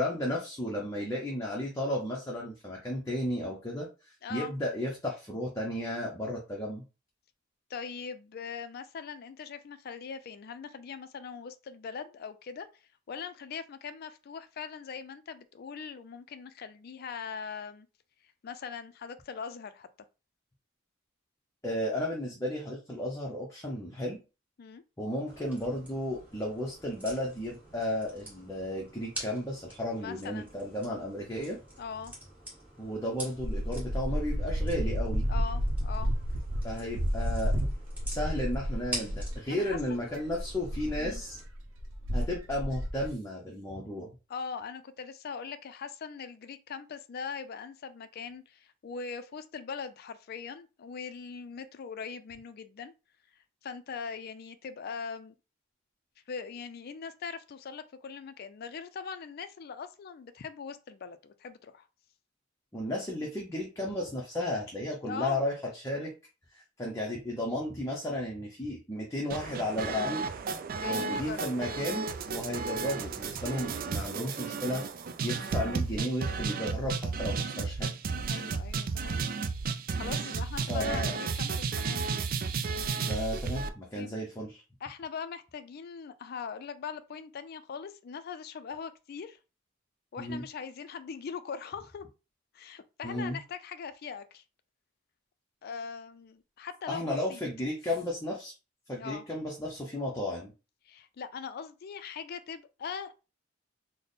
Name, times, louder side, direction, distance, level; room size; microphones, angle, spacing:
voice 1, 0.0-6.8 21.6-24.2 25.0-31.6 32.8-35.3 36.6-37.5 38.1-41.4 42.1-44.1 62.7-66.1 66.5-70.2 70.9-74.8 75.2-77.9 80.7-81.2 83.0-84.6 90.2-90.4 93.0-93.4 96.9-98.5 98.9-100.5, left 1 dB, 15° left, 0.7 m, -34 dB
voice 2, 4.2-4.5 7.7-12.7 13.1-17.9 18.4-19.9 24.6-24.8 30.0-30.5 31.8-32.1 35.3-36.1 39.5-40.1 41.0-41.2 44.3-52.9 53.6-55.3 56.3-61.9 65.0-65.4 70.8-71.5 78.3-79.3 80.0-82.0 83.9-84.1 84.8-89.4 90.1-92.1 92.5-94.4 95.6-97.4 99.0-99.2 100.9-103.2, left 6 dB, 50° left, 0.4 m, -41 dB
sound 1, 25.3-41.4, right 1 dB, 10° right, 1.5 m, -46 dB
sound 2, 33.4-39.4 39.7-39.8 40.1-43.1, equal, 70° right, 0.7 m, -31 dB
sound 3, 69.3-83.7, right 5 dB, 45° right, 0.3 m, -33 dB
3.4 x 2.1 x 4.0 m
head